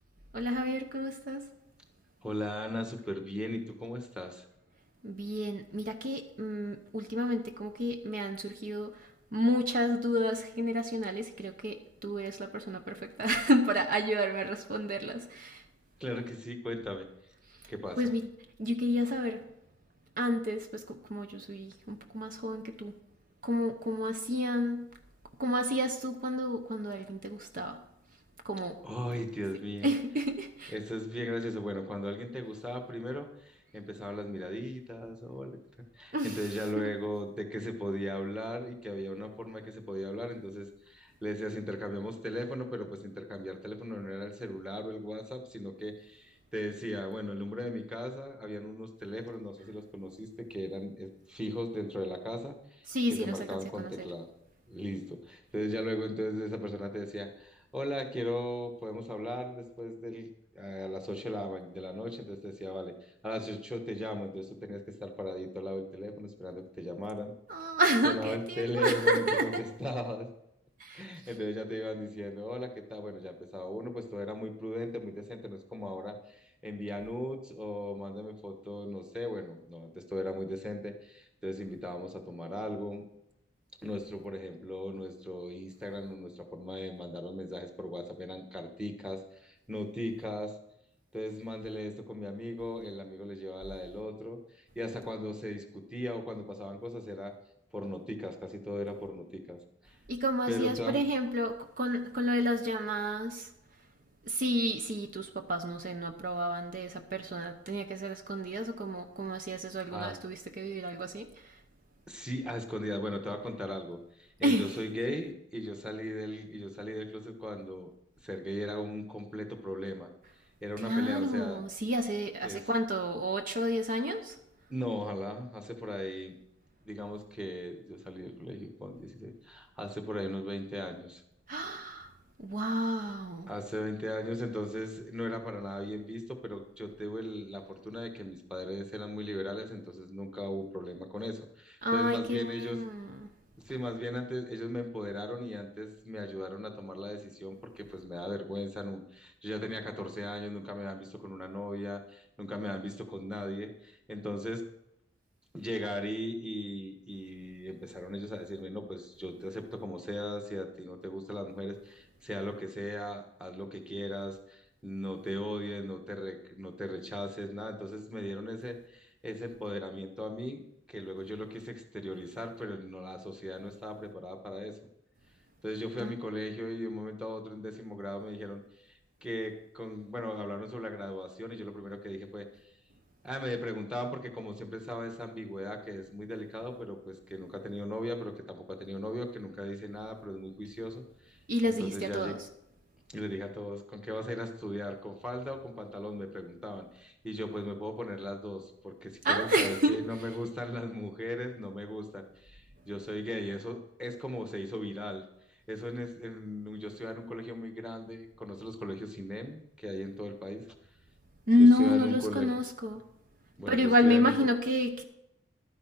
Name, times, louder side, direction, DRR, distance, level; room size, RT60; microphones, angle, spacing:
voice 1, 0.3-1.4 5.0-15.6 18.0-18.3 18.6-19.4 20.2-22.9 23.4-24.8 25.4-27.8 28.4-28.8 29.8-30.7 36.1-36.4 36.8-36.9 52.9-54.1 67.5-69.6 70.8-71.1 100.1-103.5 104.3-111.3 114.4-114.7 120.8-124.3 131.5-132.1 132.4-133.5 141.8-143.3 176.0-176.1 191.5-192.4 199.2-200.0 211.5-213.0 213.7-215.0, equal, 50° right, 7 dB, 0.9 m, -30 dB
voice 2, 2.2-4.4 16.0-17.1 17.7-18.0 28.8-29.9 30.7-35.6 36.0-54.3 54.7-60.3 60.5-67.3 68.0-70.3 70.9-83.1 83.8-90.6 91.1-97.3 97.7-99.9 100.5-101.0 109.9-110.2 112.1-117.9 118.2-120.1 120.6-121.6 122.4-122.7 124.7-126.3 126.8-131.2 133.5-142.8 143.6-154.6 155.5-174.8 175.6-182.5 183.2-191.4 191.7-192.4 193.1-205.2 205.7-210.7 211.6-212.5 213.6-214.4, left 1 dB, 5° right, 4 dB, 1.4 m, -38 dB
12.0 x 9.8 x 4.6 m, 0.81 s
head